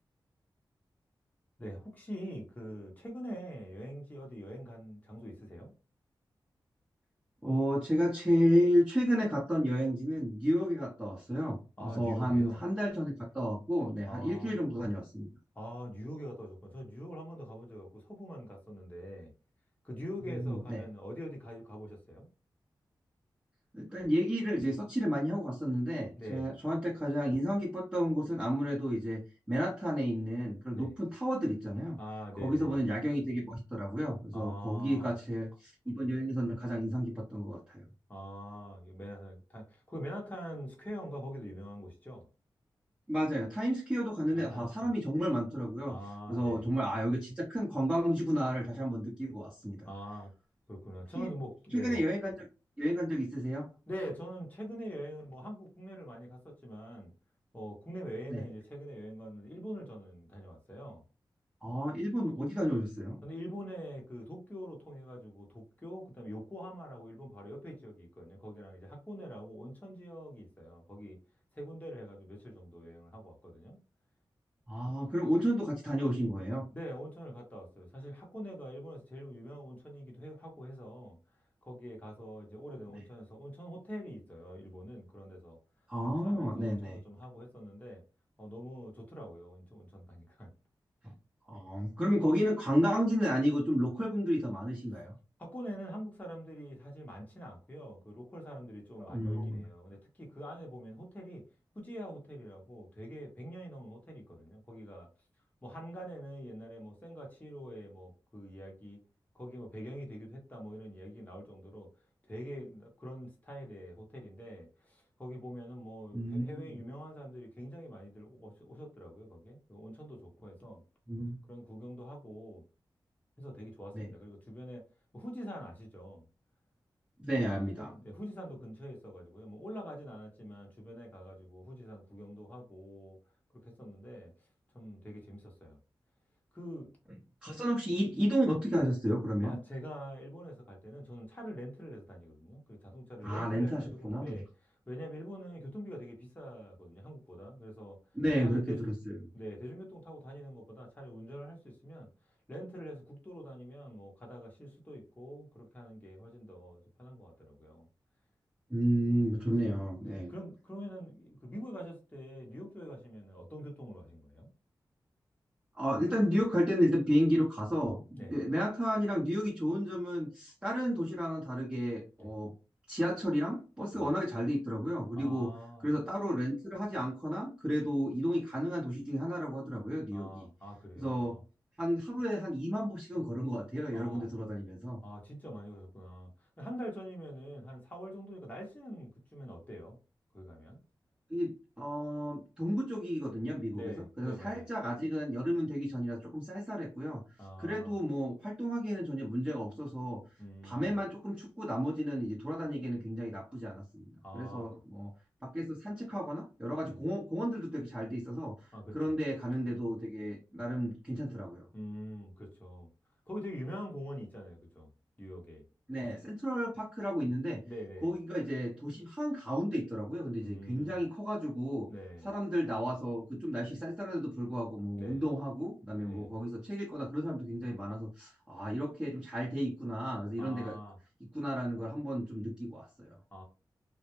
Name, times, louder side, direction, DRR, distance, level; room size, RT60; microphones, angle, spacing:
voice 1, 1.6-5.7 11.8-12.6 14.1-14.6 15.5-19.3 19.8-22.3 26.2-26.5 30.7-30.9 32.0-32.8 34.3-35.1 38.1-42.3 44.3-44.9 45.9-46.7 49.8-50.3 50.7-52.0 53.9-57.1 57.5-61.0 63.2-71.2 71.5-73.8 76.7-81.2 81.6-85.6 86.2-88.0 88.4-90.5 95.4-101.4 101.7-105.1 105.6-109.0 109.3-111.9 112.2-120.8 121.5-122.6 123.4-124.8 125.1-126.3 127.7-133.2 133.5-134.5 134.7-135.8 136.5-136.9 139.4-148.0 148.4-148.8 149.3-152.1 152.5-157.9 159.2-159.3 160.0-164.5 168.1-168.4 172.2-172.3 173.9-174.1 175.2-175.9 180.1-181.4 183.9-184.3 185.0-190.0 190.3-190.8 193.7-194.6 197.4-197.9 200.4-201.0 204.2-204.7 206.8-207.0 208.7-209.1 211.7-212.9 213.3-214.9 215.2-215.7 217.6-218.1 220.4-221.0 221.9-222.3 225.0-225.2 226.0-226.3 230.4-231.0 233.3-233.4, equal, 20° left, -1 dB, 0.8 m, -45 dB
voice 2, 7.4-15.3 20.3-20.8 23.7-29.2 29.5-32.0 32.4-37.8 43.1-45.9 46.3-49.9 51.2-51.3 51.7-52.3 52.8-53.7 58.3-58.4 61.6-63.2 74.7-76.7 85.9-87.0 91.5-95.1 99.0-99.6 116.1-116.6 121.1-121.4 123.9-124.1 127.2-127.9 137.4-139.6 143.2-144.3 148.1-149.2 158.7-160.3 165.7-172.5 172.9-175.5 175.8-180.5 181.0-181.3 181.8-185.0 191.3-193.8 194.2-197.2 197.6-200.2 200.6-205.1 205.4-211.7 215.9-217.6 218.0-221.9 222.2-230.8 231.3-233.1, equal, 10° right, -6 dB, 0.8 m, -32 dB
2.1 x 2.1 x 2.9 m, 0.33 s
wide cardioid pair, 70°, 8 cm